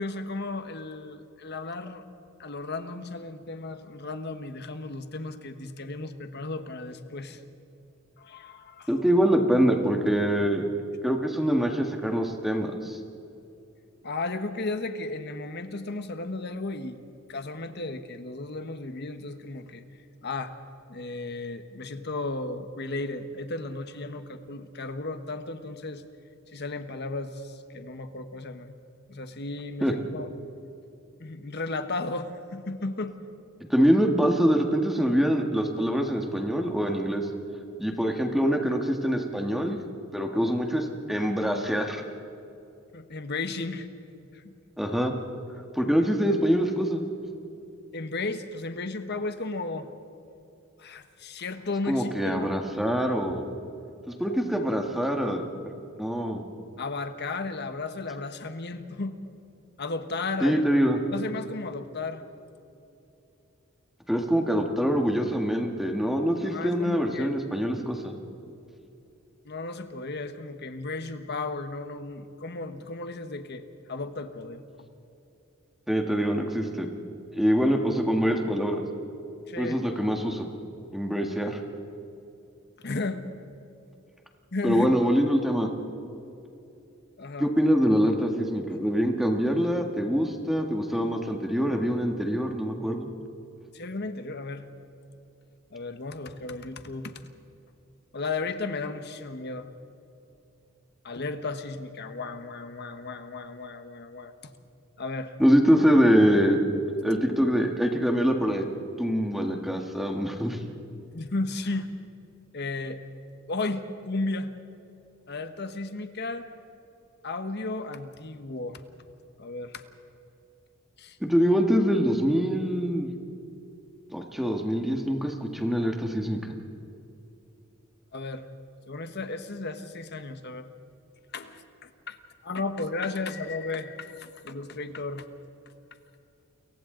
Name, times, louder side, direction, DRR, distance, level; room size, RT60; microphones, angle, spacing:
voice 1, 0.0-2.0 2.4-7.4 8.2-8.9 14.0-17.0 17.3-19.8 20.2-20.5 20.9-26.0 26.5-28.8 29.1-30.3 31.2-33.1 42.9-43.9 44.3-44.5 47.9-49.9 50.8-52.5 56.8-59.1 59.8-60.7 61.1-62.2 66.4-67.4 69.4-74.6 79.5-79.8 82.8-83.2 84.5-84.9 87.2-87.5 93.7-94.7 95.7-97.2 98.1-99.7 101.0-104.5 105.0-105.3 111.1-111.9 112.5-113.0 113.5-114.5 115.3-116.5 117.2-118.8 119.4-119.8 121.0-121.2 128.1-128.5 128.9-130.7 131.3-132.2 132.4-135.3, left 3 dB, 55° left, 9 dB, 1.3 m, -34 dB
voice 2, 8.9-10.7 11.0-13.0 29.8-29.9 33.7-37.2 37.8-39.8 40.1-42.0 44.8-45.1 45.7-47.0 51.9-53.5 54.2-55.5 56.0-56.4 60.4-61.0 64.1-68.2 75.9-76.9 77.3-78.8 79.6-80.5 80.9-81.6 84.6-85.7 87.4-93.2 105.4-106.6 107.0-108.7 109.0-110.6 121.2-123.1 124.1-126.4, equal, ahead, 3 dB, 1.6 m, -24 dB
30.0 x 23.5 x 3.9 m, 2.7 s
head